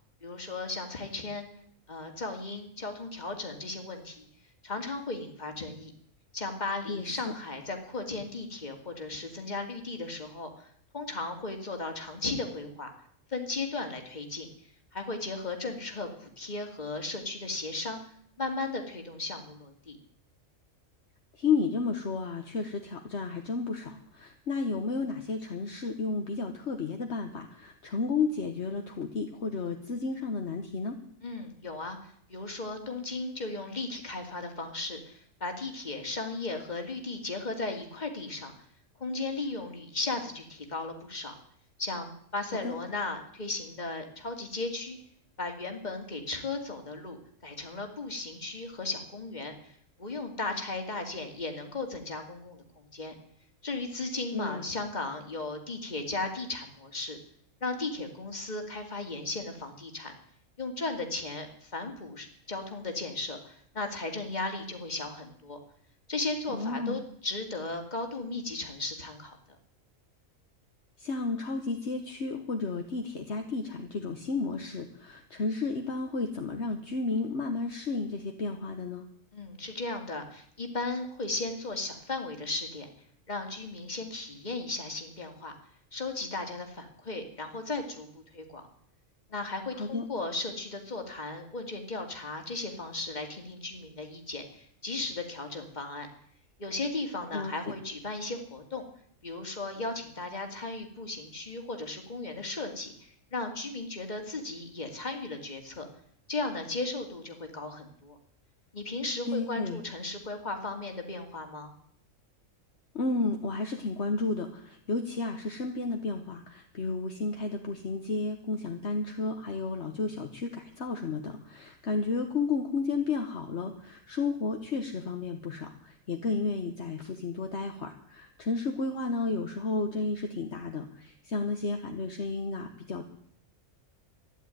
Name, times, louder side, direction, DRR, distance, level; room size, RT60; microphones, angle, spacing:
voice 1, 0.2-1.5 1.9-4.3 4.6-5.9 6.3-12.9 13.3-14.5 14.9-18.0 18.4-20.0 31.2-32.0 32.3-38.5 39.0-41.3 41.8-45.0 45.4-47.2 47.4-49.7 50.0-53.1 53.6-57.2 57.6-60.1 60.6-65.6 66.1-69.4 79.3-82.9 83.3-85.5 85.9-88.1 88.3-88.6 89.3-96.1 96.6-98.8 99.2-105.9 106.3-108.2 108.7-111.7, left 3 dB, 35° left, 4 dB, 2.4 m, -36 dB
voice 2, 6.9-7.2 21.3-31.0 42.6-42.7 54.3-54.6 66.5-67.0 71.0-79.1 89.8-90.0 97.3-97.7 109.3-109.8 112.9-133.1, left 4 dB, 60° left, 4 dB, 1.5 m, -32 dB
13.0 x 11.0 x 9.0 m, 0.65 s
omnidirectional pair, 1.4 m